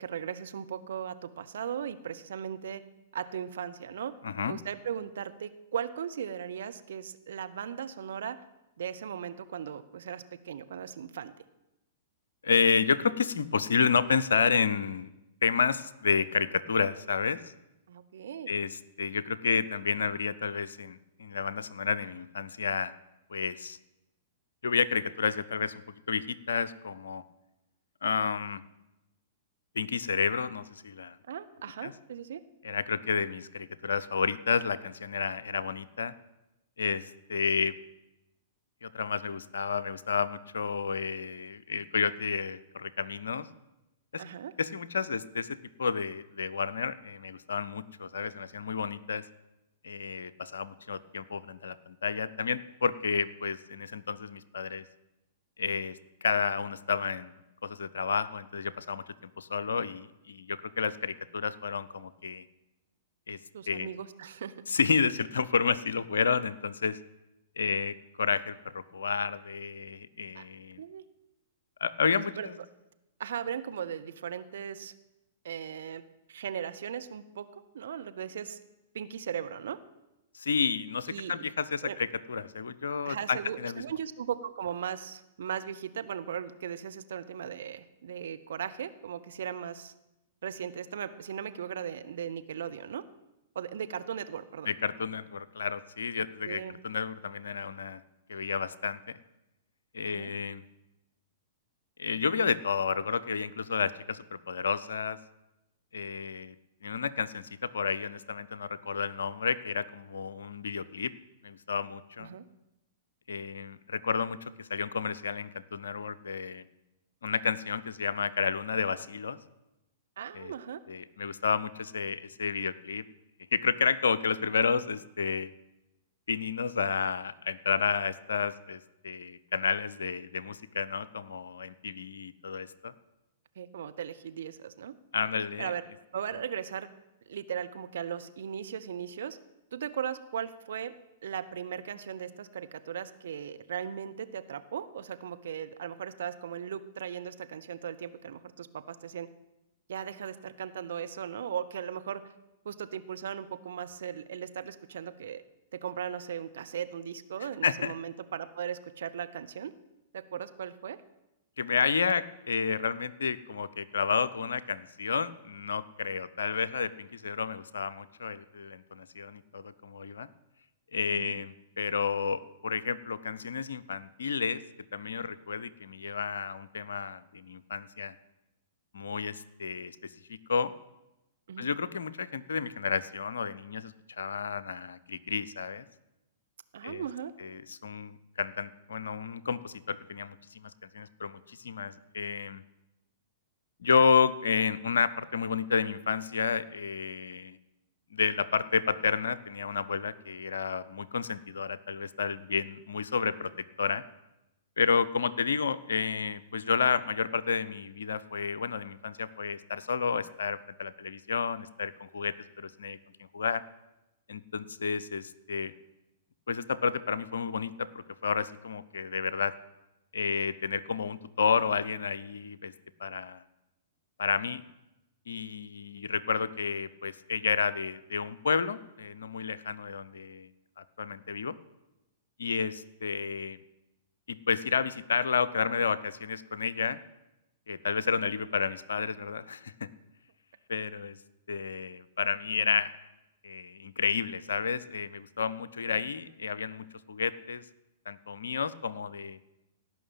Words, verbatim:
que regreses un poco a tu pasado y precisamente a tu infancia, ¿no? Me Ujú. gustaría preguntarte, ¿cuál considerarías que es la banda sonora de ese momento cuando, pues, eras pequeño, cuando eras infante? Eh, yo creo que es imposible no pensar en temas de caricaturas, ¿sabes? Ah, okey. Este, yo creo que también habría tal vez en en la banda sonora de mi infancia, pues, yo veía caricaturas ya tal vez un poquito viejitas como, am, Pinky y Cerebro, no sé si la Ah, ajá, ubiques. sí, sí, sí. Era creo que de mis caricaturas favoritas, la canción era era bonita. Este, ¿qué otra más me gustaba? Me gustaba mucho, eh, El Coyote Correcaminos. Casi Ajá. casi muchas de de ese tipo de de Warner, eh, me gustaban mucho, ¿sabes? Se me hacían muy bonitas, eh, pasaba mucho tiempo frente a la pantalla. También porque, pues, en ese entonces mis padres, eh, cada uno estaba en cosas de trabajo, entonces yo pasaba mucho tiempo solo y y yo creo que las caricaturas fueron como que, Tus este amigos. sí, de cierta forma sí lo fueron. Entonces, eh, Coraje el perro cobarde, Ah, eh, okey. ha había Sí, pero muchas. ajá, habrían como de diferentes, eh, generaciones un poco, ¿no? Lo que decías Pinky Cerebro, ¿no? Sí, no sé qué tan Y, vieja sea esa eh caricatura, según yo, ajá, Tanka segu tiene el según yo mismo. es un poco como más más viejita, bueno, por el que decías esta última de de Coraje, como que sí era más reciente. Esta me si no me equivoco era de de Nickelodeon, ¿no? O de de Cartoon Network, De perdón. Cartoon Network, claro, sí, yo desde que Cartoon Sí. Network también era una que veía bastante. Ajá. Eh, eh, yo veía de todo, recuerdo que veía incluso Las Chicas Superpoderosas, eh, tenía una cancioncita por ahí, honestamente no recuerdo el nombre, que era como un videoclip, me gustaba mucho. Ajá. Eh, recuerdo mucho que salió un comercial en Cartoon Network de una canción que se llama Cara Luna de Bacilos. Ah, ajá. Este, me gustaba mucho ese ese videoclip, y que creo que eran como que los primeros, este, pininos a a entrar a estas, este, canales de de música, ¿no? Como M T V y todo esto. Okey, como Telehit y esas, ¿no? Pero a Ándale, ver, me voy a este regresar literal como que a los inicios, inicios. ¿Tú te acuerdas cuál fue la primer canción de estas caricaturas que realmente te atrapó? O sea, como que a lo mejor estabas como en loop trayendo esta canción todo el tiempo, y que a lo mejor tus papás te decían: "Ya deja de estar cantando eso", ¿no? O que a lo mejor justo te impulsaban un poco más el el estarla escuchando, que te compraran, no sé, un casete, un disco en ese momento para poder escuchar la canción. ¿Te acuerdas cuál fue? Que me haya, eh, realmente como que clavado con una canción, no creo. Tal vez la de Pinky y Cerebro me gustaba mucho, el la entonación y todo cómo iba. Ujú. Eh, pero, por ejemplo, canciones infantiles que también yo recuerdo y que me lleva a un tema de mi infancia muy, este, específico, pues, yo Ujú. creo que mucha gente de mi generación o de niños escuchaban a Cricri, ¿sabes? Ajá, ajá. Este, es un cantante, bueno, un compositor que tenía muchísimas canciones, pero muchísimas. Em, yo, en una parte muy bonita de mi infancia, eh, de la parte paterna, tenía una abuela que era muy consentidora, tal vez también muy sobreprotectora. Pero como te digo, eh, pues yo la mayor parte de mi vida fue, bueno, de mi infancia fue estar solo, estar frente a la televisión, estar con juguetes, pero sin nadie con quien jugar. Entonces, este, pues esta parte para mí fue muy bonita porque fue ahora sí como que de verdad, eh, tener como un tutor o alguien ahí, este, para para mí. Y recuerdo que, pues, ella era de de un pueblo, eh, no muy lejano de donde actualmente vivo. Y, este, y pues ir a visitarla o quedarme de vacaciones con ella, que tal vez era un alivio para mis padres, ¿verdad? Pero, este, para mí era, eh, increíble, ¿sabes? Eh, me gustaba mucho ir ahí, eh, habían muchos juguetes, tanto míos como de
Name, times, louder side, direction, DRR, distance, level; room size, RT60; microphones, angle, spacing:
voice 1, 0.0-2.8 3.1-4.1 4.5-8.4 8.8-11.3 17.9-18.5 31.3-32.4 44.2-44.5 63.5-64.5 70.3-70.5 70.8-71.0 72.2-72.5 73.2-74.9 75.4-76.0 76.3-78.6 78.9-79.8 81.1-81.3 81.8-82.0 83.0-89.9 90.4-93.0 93.5-94.7 96.4-96.8 100.0-100.3 112.2-112.4 120.2-120.8 133.6-135.0 135.6-135.8 136.1-136.9 137.3-139.4 139.7-140.9 141.2-149.3 149.9-152.2 152.6-155.4 155.7-159.7 160.1-161.0 171.1-171.3 181.5-181.7 186.7-187.3 245.9-246.0, right 8 dB, 60° right, 9 dB, 0.8 m, -37 dB
voice 2, 4.2-4.6 12.4-15.1 15.4-17.4 18.5-23.0 23.3-23.8 24.6-27.2 28.0-28.6 29.8-31.2 31.8-31.9 32.6-36.1 36.8-37.0 37.3-37.8 38.8-43.5 44.1-44.2 44.6-45.5 45.8-49.2 49.8-54.8 55.6-57.3 57.6-62.4 63.3-63.4 63.7-63.9 64.7-67.0 67.6-70.8 71.8-72.6 80.3-83.8 94.7-98.0 98.3-99.2 99.9-100.6 102.0-105.2 105.9-106.5 106.8-111.1 111.4-112.3 113.3-116.7 117.2-119.4 120.3-120.5 120.9-123.0 123.5-125.5 126.3-132.9 135.1-135.7 157.6-157.9 161.6-170.3 170.9-174.6 174.9-178.1 178.9-180.0 180.3-180.7 181.6-185.9 186.8-187.1 187.4-192.6 193.8-197.6 198.1-204.0 204.8-213.0 213.3-213.6 214.3-215.7 216.5-219.5 220.1-222.7 223.0-223.4 224.2-224.6 225.3-230.5 231.0-231.5 232.4-233.6 234.3-237.0 237.7-239.7 240.7-241.2 241.5-242.9 243.4-247.6 248.1-249.4, left 6 dB, 65° left, 16 dB, 0.6 m, -30 dB
17.0 x 5.8 x 9.0 m, 0.95 s
figure-of-eight pair, 105°, 0 cm